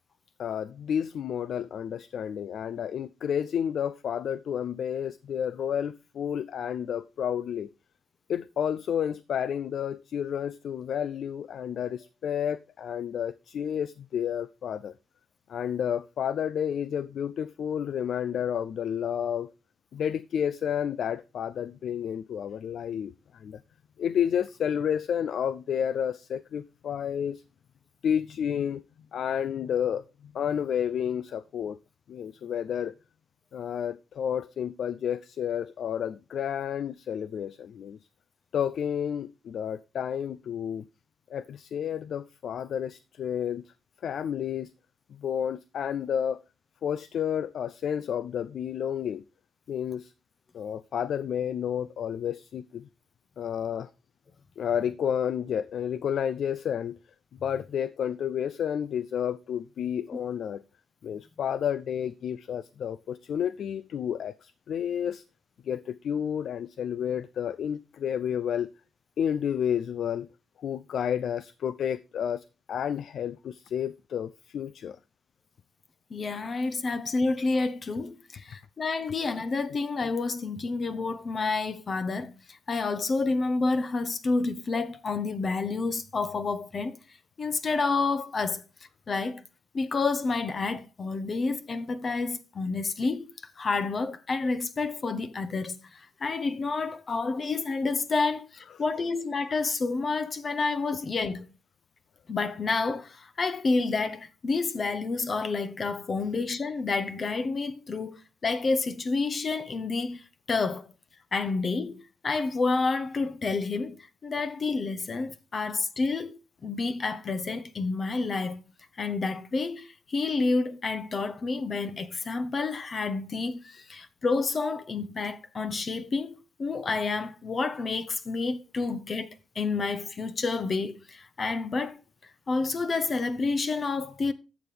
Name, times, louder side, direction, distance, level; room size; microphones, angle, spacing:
voice 1, 0.4-7.7 8.3-14.9 15.5-19.5 19.9-23.6 24.0-27.4 28.0-28.8 29.1-31.8 32.1-32.9 33.5-38.0 38.5-40.8 41.3-43.7 44.0-44.7 45.1-46.4 46.8-49.2 49.7-50.1 50.5-52.9 53.4-53.9 54.6-57.0 57.4-60.6 61.0-65.2 65.6-68.7 69.2-70.3 70.6-75.0, left 8 dB, 70° left, 0.4 m, -31 dB
voice 2, 76.1-87.0 87.4-88.6 89.1-89.5 89.7-101.4 102.3-110.2 110.5-110.9 111.3-118.6 119.0-132.0 132.5-134.3, left 3 dB, 45° left, 1.0 m, -29 dB
12.0 x 7.0 x 3.4 m
cardioid pair, 65°, 0 cm